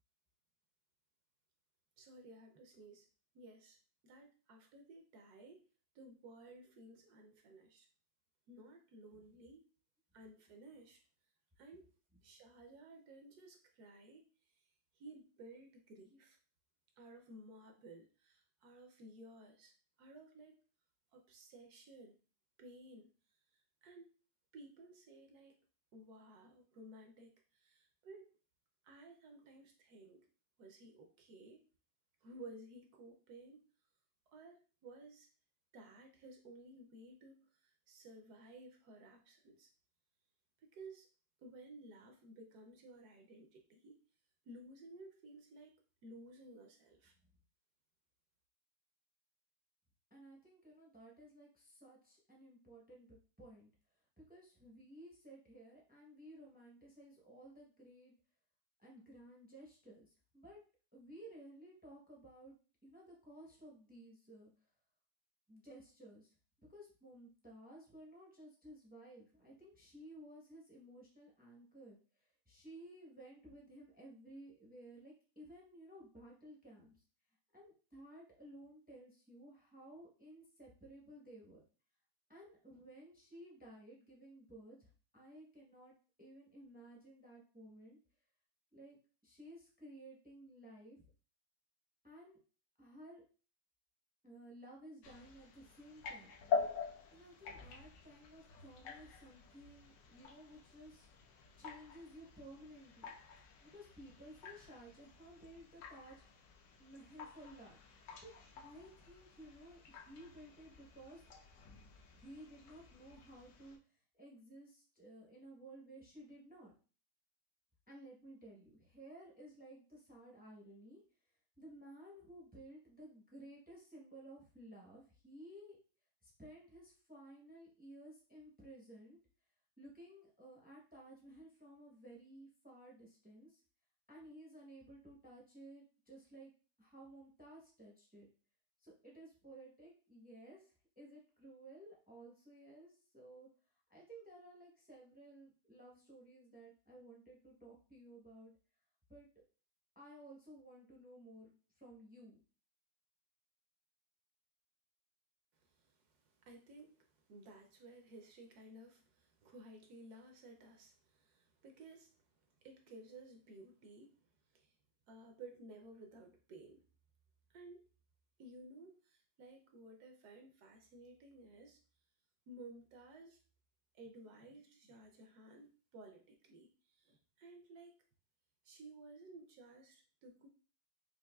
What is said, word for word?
Sorry, I had to sneeze. Yes, that after they die, the world feels unfinished. Not lonely, unfinished. And Shah Jahan didn't just cry, he built grief out of marble, out of years, out of like obsession, pain. And people say, like, wow, romantic. But I sometimes think, was he okay? Was he coping? Or was that his only way to survive her absence? Because when love becomes your identity, losing it feels like losing yourself. And I think, you know, that is like such an important b- point, because we sit here and we romanticize all the great and grand gestures, but we rarely talk about, you know, the cost of these uh, gestures. Because Mumtaz were not just his wife, I think she was his emotional anchor. She went with him everywhere, like even, you know, battle camps. And that alone tells you how inseparable they were. And when she died giving birth, I cannot even imagine that moment. Like she's creating life, and her uh, love is dying at the same time. And I think that kind of trauma is something, you know, which just changes you permanently. Because people say Shah Jahan built the Taj Mahal for love. But I think, you know, he built it because he did not know how to exist uh, in a world where she did not. And let me tell you, here is like the sad irony. The man who built the greatest symbol of love, he spent his final years imprisoned, looking uh, at Taj Mahal from a very far distance, and he is unable to touch it, just like how Mumtaz touched it. So it is poetic, yes. Is it cruel? Also, yes. So I think there are like several love stories that I wanted to talk to you about, but I also want to know more from you. I think that's where history kind of quietly laughs at us because it gives us beauty, uh, but never without pain. And you know, like what I find fascinating is Mumtaz advised Shah Jahan politically, and like she wasn't just the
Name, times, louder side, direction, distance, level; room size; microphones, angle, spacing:
voice 1, 2.0-3.1 3.3-3.8 4.0-5.6 5.9-7.9 8.5-9.6 10.1-11.0 11.6-11.9 12.2-14.7 14.9-16.4 17.0-20.5 21.1-22.2 22.6-23.1 23.5-24.1 24.5-25.6 25.9-28.3 28.8-30.3 30.6-31.6 32.2-33.7 34.3-35.3 35.7-39.7 40.6-41.1 41.4-44.0 44.5-45.7 46.0-47.1 155.6-164.2 164.5-164.8 165.1-166.8 167.5-167.9 168.4-171.8 172.5-173.4 173.9-177.9 178.6-180.5, right 2 dB, 70° right, 1.1 m, -56 dB
voice 2, 50.1-53.7 54.2-58.1 58.8-60.6 60.9-62.6 62.8-64.5 65.5-66.3 66.7-76.9 77.5-81.6 82.3-88.0 88.7-89.0 89.2-91.1 92.0-92.4 92.8-93.2 94.2-96.3 97.1-101.1 101.6-103.1 103.6-106.2 106.8-107.8 108.2-108.3 108.6-111.2 112.1-116.7 117.9-121.0 121.6-125.8 126.2-129.2 129.8-133.6 134.1-136.5 136.8-138.3 138.8-143.5 143.9-148.5 149.1-149.4 149.9-152.4, right 1 dB, 10° right, 0.4 m, -56 dB
sound 1, 95.0-113.8, left 5 dB, 90° left, 1.4 m, -47 dB
5.5 x 2.5 x 2.3 m
omnidirectional pair, 1.9 m